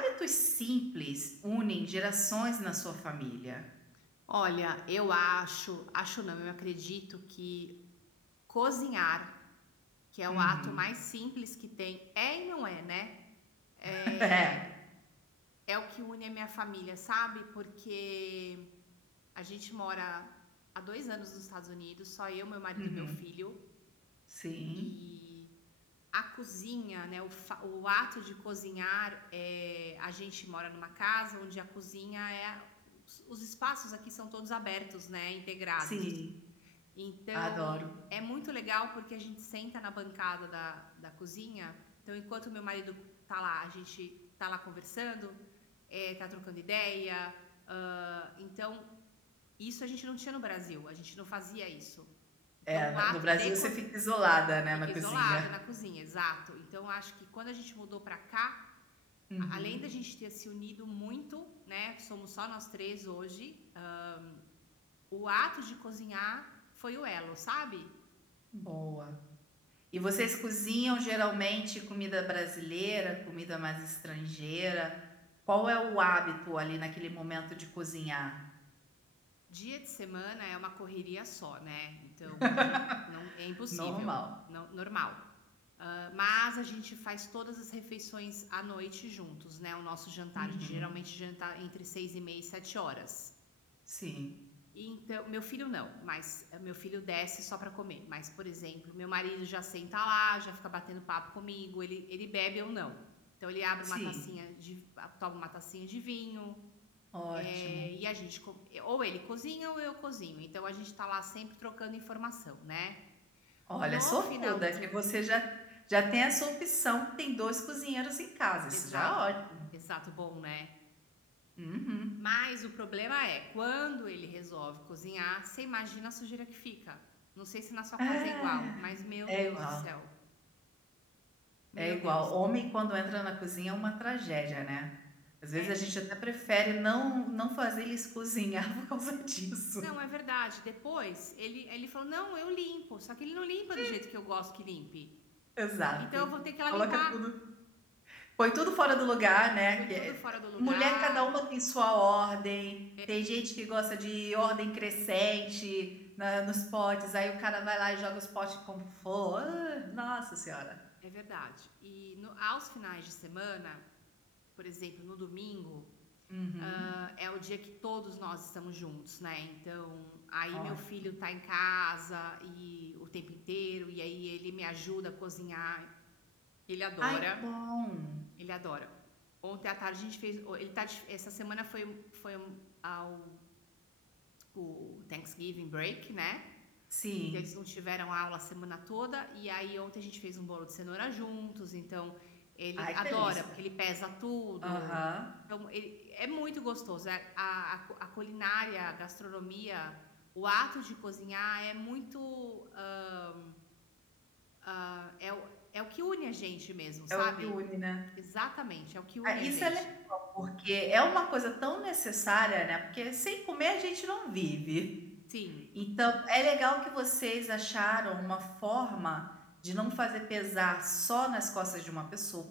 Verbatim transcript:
hábitos simples unem gerações na sua família? Olha, eu acho, acho não, eu acredito que cozinhar, que é o uhum. ato mais simples que tem, é e não é, né? É, é. é o que une a minha família, sabe? Porque a gente mora há dois anos nos Estados Unidos, só eu, meu marido uhum. e meu filho. Sim. E a cozinha, né? O, fa- o ato de cozinhar, é, a gente mora numa casa onde a cozinha é... Os espaços aqui são todos abertos, né? Integrados. Sim. Então, adoro. É muito legal porque a gente senta na bancada da, da cozinha. Então, enquanto meu marido tá lá, a gente tá lá conversando, é, tá trocando ideia. Uh, então, isso a gente não tinha no Brasil. A gente não fazia isso. É, então, no Brasil você fica isolada, né, na cozinha. Isolada na cozinha, exato. Então, acho que quando a gente mudou pra cá, uhum. além da gente ter se unido muito, né, somos só nós três hoje, um, o ato de cozinhar foi o elo, sabe? Boa. E vocês cozinham geralmente comida brasileira, comida mais estrangeira? Qual é o hábito ali naquele momento de cozinhar? Dia de semana é uma correria só, né? Então, não, é impossível. Normal. Não, normal. Uh, mas a gente faz todas as refeições à noite juntos, né? O nosso jantar, uhum. a gente geralmente janta entre seis e meia e sete horas. Sim. Então, meu filho não, mas meu filho desce só pra comer. Mas, por exemplo, meu marido já senta lá, já fica batendo papo comigo, ele, ele bebe ou não. Então, ele abre uma Sim. tacinha de, toma uma tacinha de vinho. Ótimo. É, e a gente, ou ele cozinha ou eu cozinho. Então, a gente tá lá sempre trocando informação, né? Olha, sortuda que você já, já tem essa opção, tem dois cozinheiros em casa, isso Exato. Já é ótimo. Exato, bom, né? Uhum. Mas o problema é, quando ele resolve cozinhar, você imagina a sujeira que fica. Não sei se na sua casa é, é igual, mas meu é Deus igual. Do céu. Meu é igual. Deus. Homem, quando entra na cozinha, é uma tragédia, né? Às vezes é. A gente até prefere não, não fazer eles cozinhar por causa disso. Não, é verdade. Depois, ele, ele falou, não, eu limpo. Só que ele não limpa do jeito que eu gosto que limpe. Exato. Então eu vou ter que ela Coloca limpar. Tudo. Põe tudo fora do lugar, né? Põe tudo fora do lugar. Mulher, cada uma tem sua ordem. É. Tem gente que gosta de ordem crescente na, nos potes. Aí o cara vai lá e joga os potes como for. Ah, nossa Senhora. É verdade. E no, aos finais de semana, por exemplo, no domingo, uhum. uh, é o dia que todos nós estamos juntos, né? Então, aí Ótimo. Meu filho tá em casa e o tempo inteiro. E aí ele me ajuda a cozinhar. Ele adora. Ai, bom. Ele adora. Ontem à tarde a gente fez. Ele tá, essa semana foi, foi ao o Thanksgiving break, né? Sim. Então, eles não tiveram aula a semana toda. E aí ontem a gente fez um bolo de cenoura juntos. Então ele Ai, adora, delícia. Porque ele pesa tudo. Uhum. Então ele, é muito gostoso. A, a, a culinária, a gastronomia, o ato de cozinhar é muito. Uh, uh, é o. É o que une a gente mesmo, é sabe? É o que une, né? Exatamente, é o que une ah, a gente. Isso é legal, porque é uma coisa tão necessária, né? Porque sem comer a gente não vive. Sim. Então, é legal que vocês acharam uma forma de não fazer pesar só nas costas de uma pessoa.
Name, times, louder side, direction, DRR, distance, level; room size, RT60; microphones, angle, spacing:
voice 1, 0.0-3.7 10.3-10.8 13.9-14.6 22.8-23.2 24.3-24.9 35.9-36.4 37.3-37.9 52.7-55.5 59.3-59.8 68.5-69.2 69.9-74.9 75.5-78.4 82.2-84.3 90.4-91.0 93.9-94.3 104.0-104.2 107.1-107.9 113.7-115.4 115.9-119.7 121.6-122.1 128.0-128.9 129.3-129.9 131.8-134.9 135.4-139.8 143.8-144.0 145.6-146.3 146.7-146.9 147.1-147.3 148.1-150.1 150.6-152.7 153.1-155.9 156.2-160.7 166.3-166.8 170.5-171.1 177.0-178.2 186.9-187.4 192.8-193.3 194.6-195.3 207.1-208.0 209.2-209.8 210.1-214.9 215.7-219.2 219.6-222.4, equal, 5° right, 4 dB, 0.5 m, -34 dB
voice 2, 4.3-7.7 8.5-9.3 10.1-13.1 13.8-14.6 15.7-18.7 19.4-20.3 20.8-23.6 24.7-25.5 26.1-36.0 36.6-41.7 42.1-43.0 43.3-44.1 44.4-45.4 45.9-47.3 47.7-48.8 49.6-52.1 52.7-53.8 54.9-58.5 59.4-64.4 65.1-66.5 66.8-67.9 79.5-82.8 83.1-84.1 84.5-85.2 85.8-93.3 94.7-103.0 103.4-106.6 107.3-112.9 113.8-114.9 118.7-119.4 119.7-120.7 122.2-127.0 127.4-130.1 131.7-132.2 135.5-135.7 139.8-145.1 146.0-147.1 149.8-151.2 153.0-153.1 161.0-163.8 164.6-165.8 166.6-175.9 176.7-177.4 178.4-178.9 179.4-182.6 182.8-183.4 184.5-186.4 187.2-195.0 195.5-199.9 200.4-203.5 204.6-207.5 208.2-209.8 215.3-215.7, left 7 dB, 70° left, 12 dB, 0.4 m, -39 dB
8.5 x 3.5 x 4.0 m, 0.91 s
head